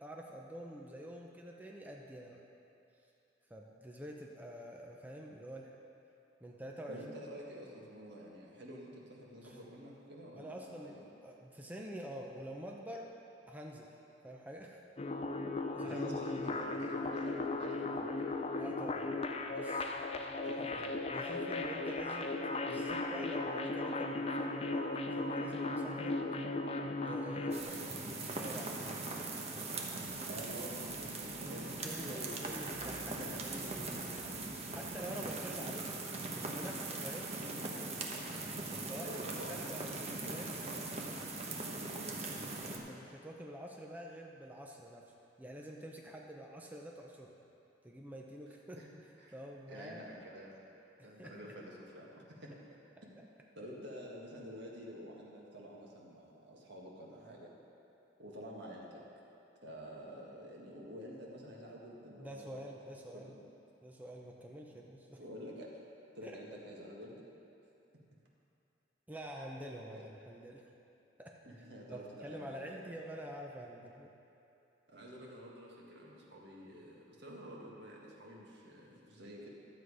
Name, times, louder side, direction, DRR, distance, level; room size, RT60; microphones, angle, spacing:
voice 1, 0.0-2.4 3.5-5.7 6.4-7.0 9.4-9.6 10.4-13.1 13.5-14.0 14.2-14.8 15.7-16.1 18.6-19.1 19.5-19.9 21.1-22.3 22.6-26.2 27.0-29.0 30.3-30.5 31.4-34.3 34.7-35.9 36.3-37.3 38.7-39.1 39.5-40.5 42.6-45.0 45.4-47.3 47.8-48.8 49.3-50.0 51.0-51.5 62.2-63.3 63.8-65.2 66.2-66.4 69.1-70.6 71.2-71.3 71.9-74.1, equal, 10° right, -1 dB, 0.6 m, -47 dB
voice 2, 6.9-11.0 15.8-18.4 20.4-21.3 30.3-32.6 33.2-33.4 39.0-42.5 42.7-42.9 48.8-48.9 49.2-49.3 49.7-50.6 51.0-52.5 53.6-57.5 58.2-59.0 59.6-62.7 63.1-63.4 65.2-65.7 66.2-67.3 69.9-70.0 71.4-72.9 74.9-79.5, equal, 65° right, -3 dB, 1.7 m, -49 dB
sound 1, 15.0-27.6, left 2 dB, 35° left, 0.5 m, -37 dB
sound 2, 27.5-42.8, right 3 dB, 35° right, 1.0 m, -41 dB
sound 3, 30.1-35.3, left 2 dB, 85° left, 1.2 m, -56 dB
11.5 x 7.8 x 4.8 m, 2.7 s
head